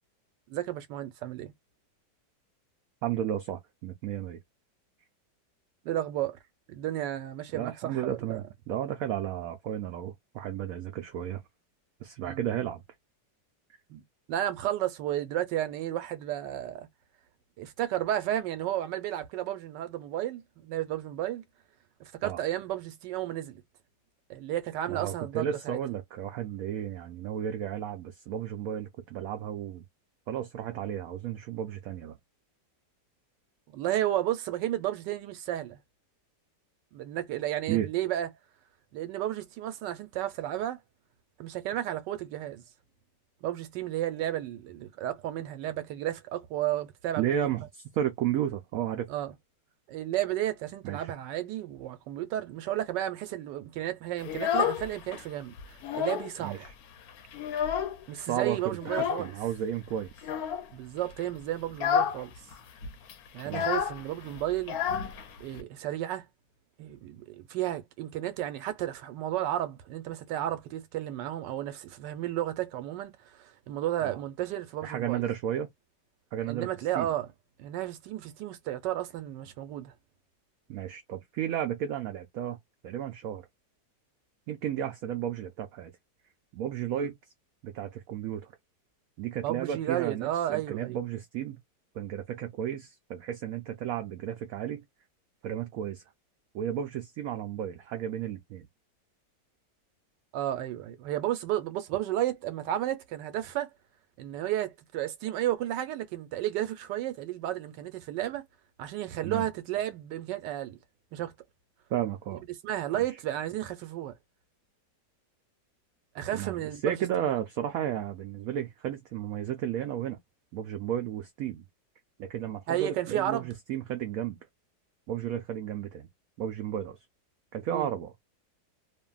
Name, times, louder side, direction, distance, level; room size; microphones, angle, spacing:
voice 1, 0.5-1.5 5.8-6.4 6.7-8.4 12.3-12.5 13.9-14.0 14.3-16.9 17.6-21.4 22.0-23.6 24.3-25.8 33.7-35.8 36.9-38.3 38.9-40.8 41.4-42.6 43.4-47.5 49.1-49.3 49.9-55.6 56.0-56.7 58.1-59.3 60.7-62.3 63.3-64.8 65.4-66.3 66.8-73.1 73.4-75.2 76.5-77.3 77.6-79.9 87.0-87.1 89.4-91.0 100.3-103.7 104.2-108.4 108.8-110.8 111.1-111.3 112.6-114.1 116.1-117.0 122.7-123.5 127.7-127.9, right 13 dB, 90° right, 1.3 m, -32 dB
voice 2, 3.0-4.4 7.5-11.4 12.0-12.8 22.2-22.4 24.9-29.8 30.3-32.2 37.7-37.9 47.2-49.1 50.8-51.1 56.4-56.7 58.2-60.3 63.4-63.7 74.0-74.2 74.8-75.7 76.3-77.1 80.7-82.6 82.8-83.5 84.5-85.9 86.5-87.2 87.6-88.5 89.2-91.6 91.9-94.8 95.4-96.0 96.5-98.7 109.2-109.5 111.9-112.4 116.3-120.2 120.5-121.6 122.2-124.4 125.1-126.1 126.4-127.0 127.5-128.1, right 10 dB, 70° right, 0.8 m, -33 dB
Child speech kid speaking, 54.2-55.2 55.6-56.4 56.6-56.7 57.1-58.2 58.8-59.3 60.2-60.7 61.1-61.3 61.7-62.2 62.5-62.6 62.8-65.6, left 8 dB, 70° left, 1.0 m, -30 dB
2.7 x 2.5 x 2.3 m
omnidirectional pair, 1.9 m